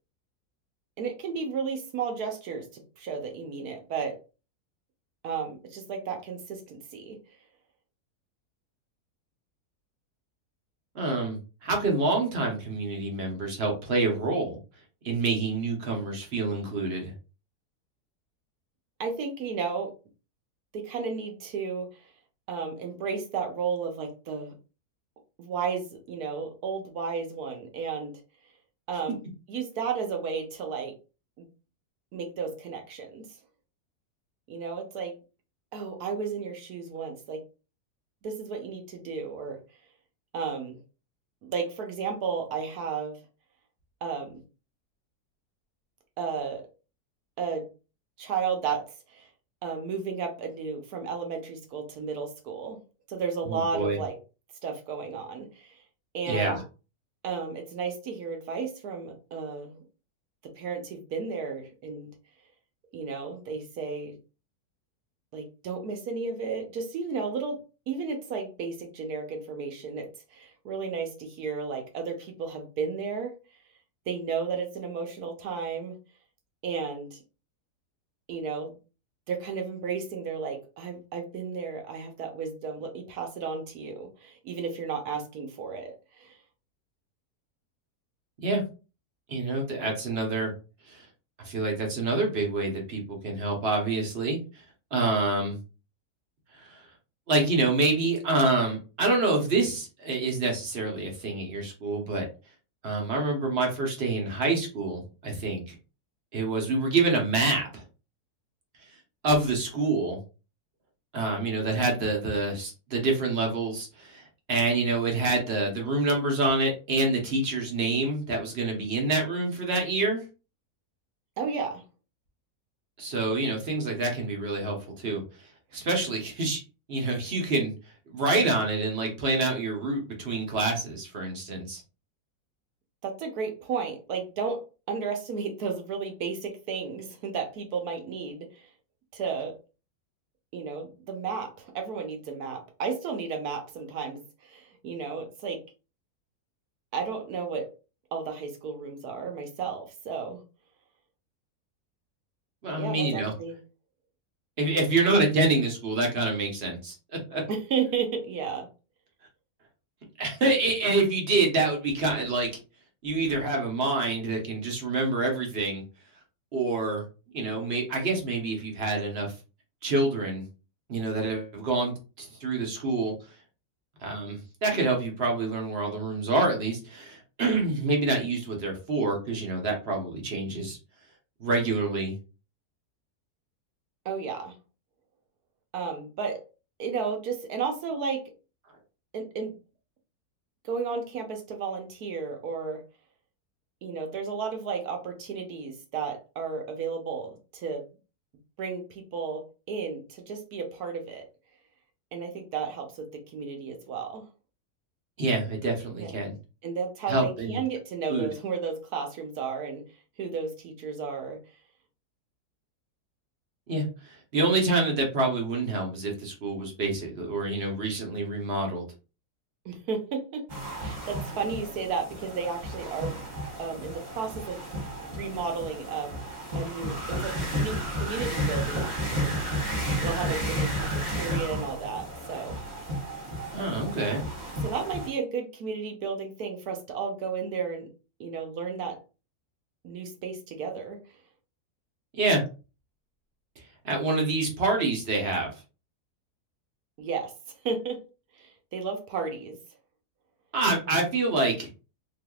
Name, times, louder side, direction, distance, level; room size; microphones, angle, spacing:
voice 1, 1.0-4.2 5.2-7.2 19.0-19.9 20.7-22.1 22.5-24.5 25.4-28.2 28.9-29.2 29.5-30.9 31.4-31.5 32.1-33.3 34.5-35.1 35.7-37.4 38.2-39.6 40.3-40.8 41.4-43.2 44.0-44.4 46.2-46.6 47.4-47.7 48.2-49.3 49.6-52.8 53.1-54.2 54.6-55.8 56.1-56.6 57.2-59.8 60.4-62.1 62.9-64.1 65.3-67.6 67.9-73.3 74.1-76.0 76.6-77.2 78.3-78.7 79.3-86.4 121.4-121.8 133.0-134.6 134.9-138.7 139.1-139.6 140.5-145.6 146.9-147.7 148.1-150.4 152.8-153.6 157.5-158.7 184.0-184.6 185.7-186.4 186.8-188.2 189.1-189.6 190.6-192.8 193.8-197.9 198.6-201.3 202.1-204.2 205.9-206.1 206.6-209.8 210.2-211.4 219.6-220.5 220.7-223.1 223.6-224.7 225.1-226.2 226.5-229.6 230.0-232.6 234.6-237.9 238.2-239.0 239.8-241.0 247.0-247.3 247.6-248.0 248.3-249.6, right 5 dB, 75° right, 1.3 m, -33 dB
voice 2, 10.9-14.6 15.0-17.1 53.5-54.0 56.3-56.6 88.4-88.6 89.3-90.5 90.9-91.0 91.4-94.4 94.9-95.6 96.6-96.8 97.3-102.2 102.8-105.7 106.3-107.8 109.2-110.2 111.1-120.2 123.0-125.2 125.7-126.6 126.9-127.7 128.1-131.8 152.6-153.3 154.6-157.4 160.2-162.5 163.0-165.8 166.5-167.0 167.3-169.3 169.8-170.4 170.9-173.1 174.0-180.8 181.4-182.1 205.2-206.3 207.1-207.6 208.1-208.3 213.7-218.9 233.5-234.2 242.1-242.4 243.8-245.5 250.5-251.7, right 3 dB, 45° right, 1.1 m, -27 dB
sound 1, 220.5-235.1, equal, 30° right, 1.5 m, -32 dB
3.4 x 3.1 x 2.3 m
omnidirectional pair, 1.7 m